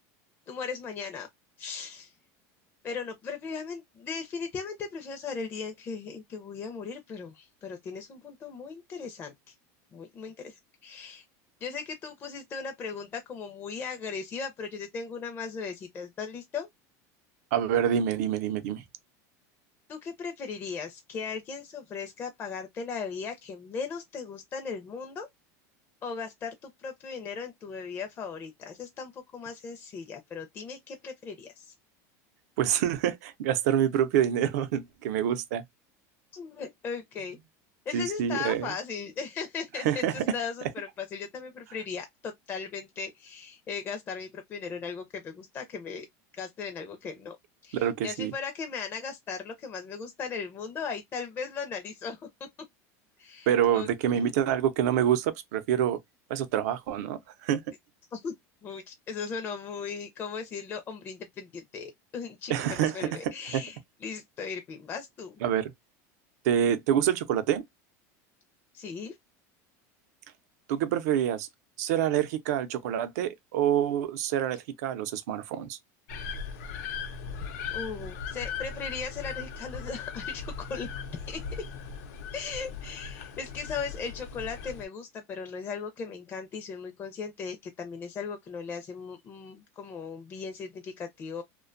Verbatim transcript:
Tú mueres mañana. Pero no, preferiblemente, definitivamente prefiero saber el día en que, en que voy a morir, pero, pero tienes un punto muy interesante, muy, muy interesante. Yo sé que tú pusiste una pregunta como muy agresiva, pero yo te tengo una más suavecita. ¿Estás listo? A ver, dime, dime, dime, dime. ¿Tú qué preferirías? ¿Que alguien se ofrezca a pagarte la bebida que menos te gusta en el mundo? ¿O gastar tu propio dinero en tu bebida favorita? Esa está un poco más sencilla, pero dime qué preferirías. Pues gastar mi propio dinero que me gusta. Ok. Sí, Entonces sí. estaba eh, fácil. Eso estaba súper fácil. Yo también preferiría totalmente eh, gastar mi propio dinero en algo que me gusta, que me gasten en algo que no. Claro que Ya si sí. fuera que me van a gastar lo que más me gusta en el mundo, ahí tal vez lo analizo. Pero de que me Ok. inviten a algo que no me gusta, pues prefiero, eso trabajo, ¿no? Uy, eso sonó muy, ¿cómo decirlo? Hombre independiente, un chico que resuelve. Listo, Irving, vas tú. A ver, ¿te, te gusta el chocolate? Sí. ¿Tú qué preferías? ¿Ser alérgica al chocolate o ser alérgica a los smartphones? Uh, se, preferiría ser alérgica al al chocolate. Es que, sabes, el chocolate me gusta, pero no es algo que me encante y soy muy consciente de que también es algo que no le hace mu- mm, como un bien significativo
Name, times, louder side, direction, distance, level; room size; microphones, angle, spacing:
voice 1, 0.5-1.3 1.6-2.1 2.8-9.5 9.9-11.2 11.6-16.7 19.9-25.3 26.0-31.7 36.3-37.4 37.9-46.1 46.3-47.4 47.6-52.3 53.2-54.3 58.1-58.3 58.6-65.3 68.7-69.2 77.7-81.6 82.3-91.4, left 5 dB, 25° left, 0.4 m, -37 dB
voice 2, 17.5-18.8 32.6-35.6 37.9-38.7 39.8-40.3 47.7-48.3 53.5-56.0 56.3-57.6 62.5-63.6 65.4-65.7 66.4-67.6 70.7-71.5 71.8-75.8, right 10 dB, 75° right, 0.5 m, -27 dB
sound 1, 76.1-84.8, left 6 dB, 75° left, 0.6 m, -38 dB
2.4 x 2.2 x 2.4 m
supercardioid pair, 150°, 9 cm